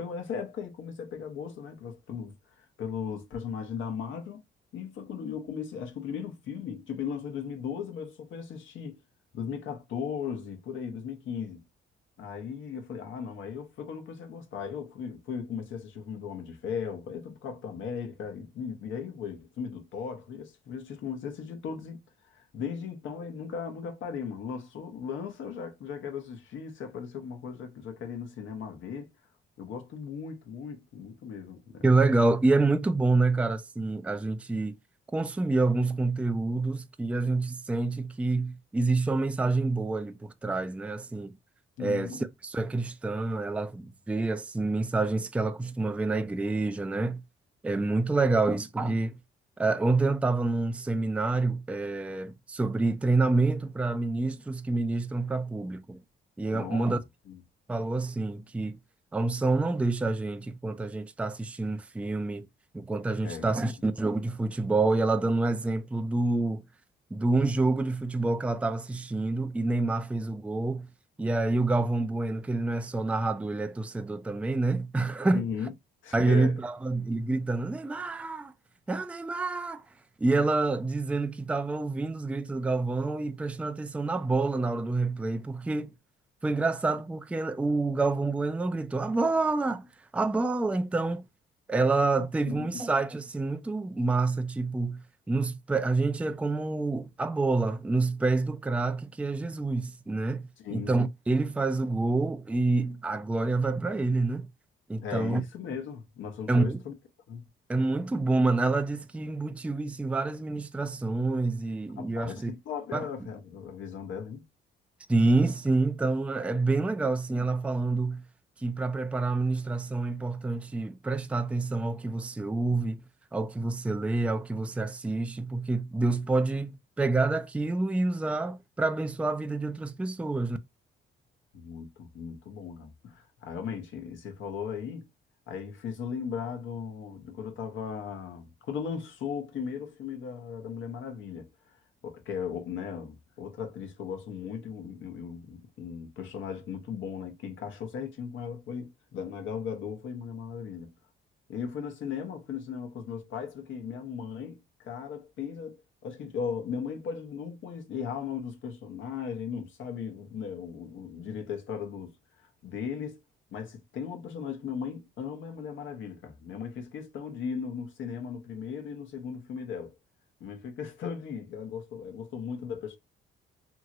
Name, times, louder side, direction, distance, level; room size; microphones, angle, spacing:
voice 1, 0.0-4.4 4.7-9.0 9.3-11.6 12.2-22.0 22.3-29.1 29.6-31.8 41.8-42.3 48.1-48.5 56.5-57.0 57.3-57.4 63.2-63.7 75.3-75.7 76.0-76.6 92.5-92.6 100.6-100.9 105.0-106.9 107.3-107.5 112.0-114.4 131.5-135.1 135.5-141.8 142.0-150.9 151.5-155.8 156.0-163.2 163.5-169.9 170.4-173.0, left 7 dB, 75° left, 1.0 m, -37 dB
voice 2, 31.8-34.8 35.1-41.3 41.8-47.2 47.6-49.2 49.6-56.0 56.4-57.0 57.7-58.8 59.1-62.5 62.7-66.6 67.1-70.9 71.2-75.4 76.1-78.5 78.9-79.8 80.2-85.9 86.4-89.9 90.1-91.2 91.7-95.0 95.3-104.5 104.9-105.4 106.5-106.8 107.7-112.5 112.9-113.1 115.1-118.2 118.6-123.0 123.3-130.6, right 3 dB, 5° right, 0.4 m, -27 dB
2.9 x 2.9 x 2.4 m
cardioid pair, 90°, 20 cm